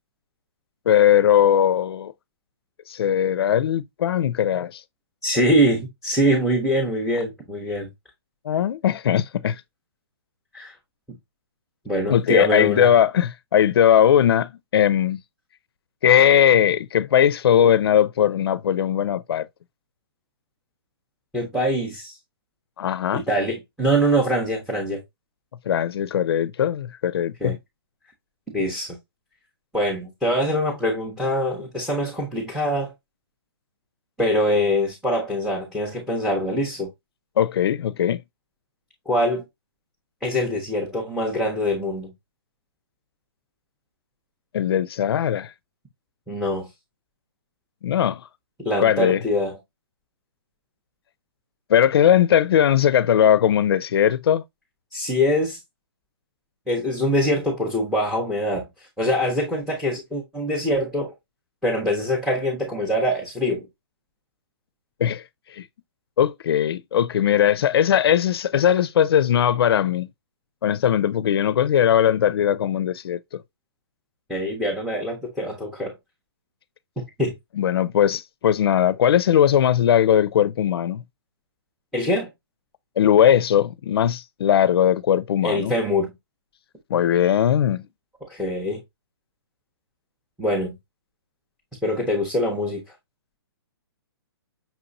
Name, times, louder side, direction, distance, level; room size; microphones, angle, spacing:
voice 1, 0.9-2.1 2.9-4.8 8.5-9.6 12.1-15.2 16.0-19.5 22.8-23.2 25.7-27.6 37.4-38.2 44.5-45.5 47.8-48.2 48.8-49.2 51.7-54.4 65.0-65.2 65.5-65.6 66.2-70.1 70.6-73.4 77.6-81.0 83.0-85.7 86.9-87.8, left 9 dB, 65° left, 0.4 m, -19 dB
voice 2, 5.2-7.9 10.5-10.7 11.9-12.9 21.3-22.2 23.1-25.0 27.4-27.5 28.5-29.0 29.7-32.9 34.2-36.9 39.1-39.4 40.2-42.1 46.3-46.7 48.6-49.6 54.9-55.6 56.7-58.7 59.0-61.1 61.6-63.7 74.3-76.0 77.0-77.3 81.9-82.3 85.4-86.1 88.3-88.8 90.4-90.8 91.8-92.8, equal, ahead, 0.6 m, -23 dB
5.8 x 2.9 x 2.5 m
hypercardioid pair, 170°, 13 cm